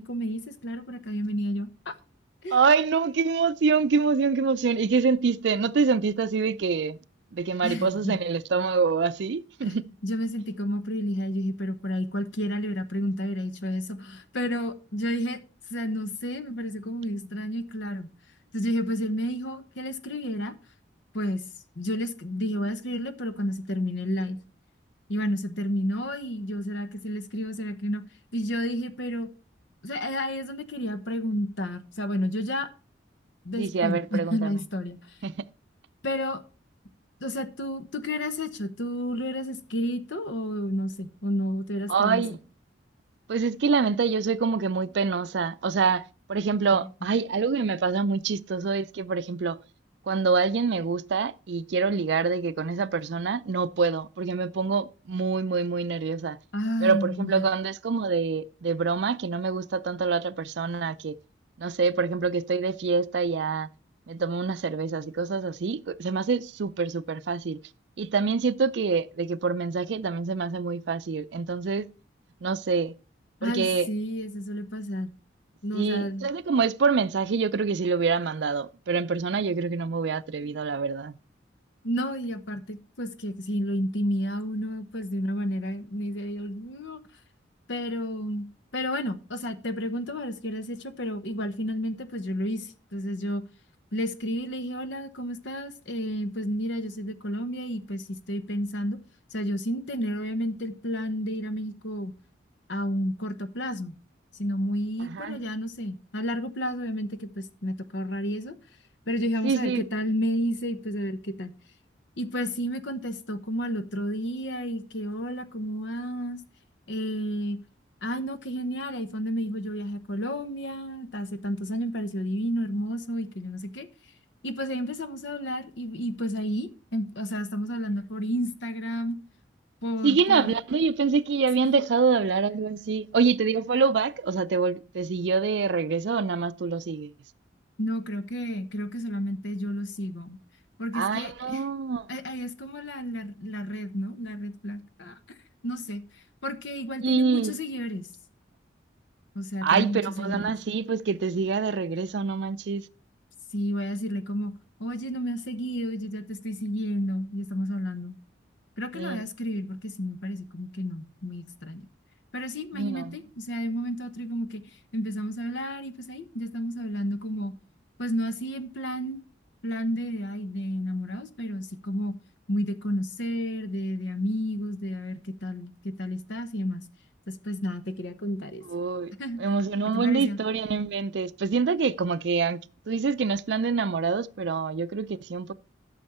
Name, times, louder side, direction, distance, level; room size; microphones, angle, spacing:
voice 1, 0.0-1.9 2.4-2.6 7.6-8.2 9.6-9.7 10.0-15.4 15.7-18.1 18.5-20.5 21.1-21.4 21.8-24.4 25.1-28.0 28.3-29.3 29.8-32.7 33.4-35.2 36.0-36.4 37.2-42.2 46.7-46.9 56.5-57.4 73.4-75.1 75.6-76.2 81.8-87.0 87.7-88.5 88.7-93.4 93.9-99.0 99.3-102.1 102.7-104.0 104.3-108.6 109.1-111.5 112.2-116.4 116.9-117.6 118.0-123.9 124.4-129.2 129.8-130.5 131.6-131.8 137.8-140.4 140.8-141.6 142.1-145.2 145.6-146.0 146.4-148.1 149.3-150.5 153.5-154.5 154.8-158.1 158.8-161.9 162.3-167.5 168.0-169.2 169.6-172.1 172.5-176.9 177.3-178.6 179.2-179.4 179.9-180.4, equal, 80° left, 1.0 m, -31 dB
voice 2, 2.5-7.0 7.3-9.9 33.6-34.5 35.2-35.3 41.9-42.4 43.3-49.6 50.1-56.4 56.8-61.2 61.6-63.7 64.1-67.6 68.0-71.9 72.4-72.9 73.4-73.9 75.7-81.2 105.0-105.4 109.4-109.8 130.0-137.1 140.9-142.1 147.0-147.6 149.6-152.8 158.9-159.3 162.7-163.2 178.7-179.1 179.4-185.5, right 5 dB, 70° right, 0.4 m, -26 dB
12.5 x 6.3 x 4.2 m
head